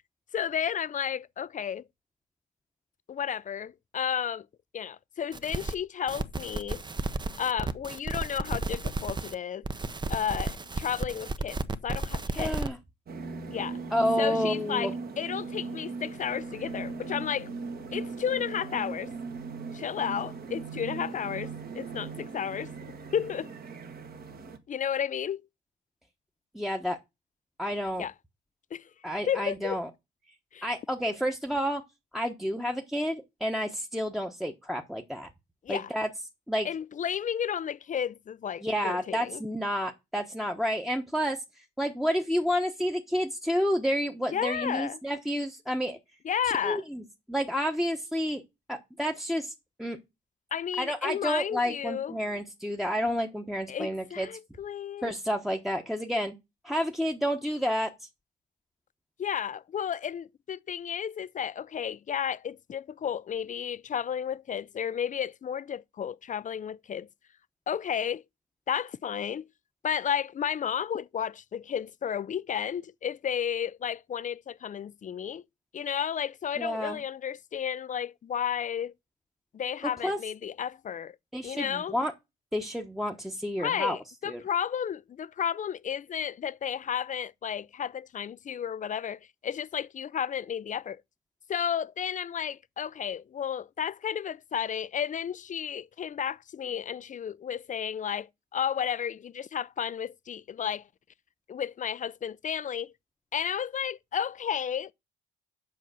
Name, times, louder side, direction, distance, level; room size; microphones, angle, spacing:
voice 1, 0.3-1.8 3.1-4.5 4.7-6.8 7.4-9.7 10.1-11.6 11.8-12.6 13.5-13.8 14.2-17.5 17.9-19.1 19.7-22.7 23.1-23.5 24.7-25.4 28.0-28.1 28.7-28.8 29.3-29.8 30.5-30.7 35.6-35.9 36.6-39.4 44.2-45.0 46.2-46.8 50.5-52.1 53.7-55.1 59.2-67.1 67.7-68.2 68.7-69.4 69.8-75.4 75.7-78.9 79.5-81.2 81.4-82.0 83.6-91.0 91.5-98.3 98.5-100.8 101.5-102.9 103.3-104.9, left 8 dB, 40° left, 0.5 m, -32 dB
sound 1, 5.3-5.7 6.1-9.3 9.6-12.7, right 3 dB, 20° right, 0.8 m, -33 dB
voice 2, 12.4-12.8 13.9-14.9 26.5-27.0 27.6-28.0 29.0-29.9 30.6-31.8 32.1-35.3 35.7-36.1 36.5-36.7 38.6-41.4 41.8-46.0 46.6-47.0 47.3-48.4 48.7-49.5 49.8-50.0 50.8-54.3 55.0-56.4 56.6-58.1 76.6-77.0 80.0-80.2 81.3-82.1 82.5-84.0 84.3-84.4, equal, ahead, 1.1 m, -30 dB
sound 2, 13.1-24.6, right 4 dB, 50° right, 1.7 m, -38 dB
7.7 x 5.3 x 6.7 m
cardioid pair, 90°, 20 cm